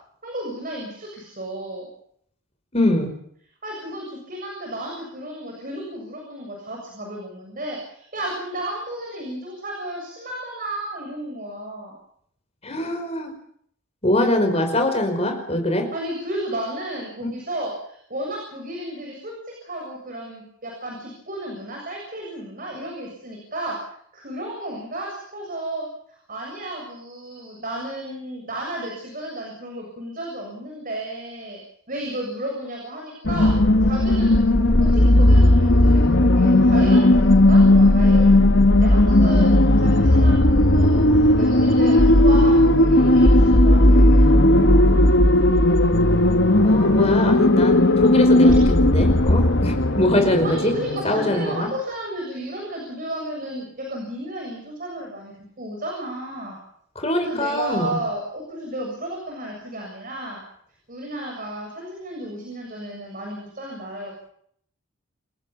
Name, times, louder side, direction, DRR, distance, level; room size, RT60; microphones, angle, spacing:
voice 1, 0.2-1.9 3.6-11.9 15.9-23.8 24.1-25.9 26.3-31.6 31.9-33.6 33.8-34.5 34.8-45.0 50.4-56.6 57.1-60.4 60.9-64.3, right 1 dB, 40° right, 0 dB, 7.4 m, -33 dB
voice 2, 2.7-3.1 12.6-13.3 14.0-15.9 17.2-17.3 46.6-50.7 51.0-51.7 56.9-58.0, left 1 dB, 30° left, 6 dB, 5.1 m, -23 dB
sound 1, 33.2-51.5, left 1 dB, 55° left, 1.5 m, -15 dB
29.0 x 17.5 x 7.2 m, 0.66 s
head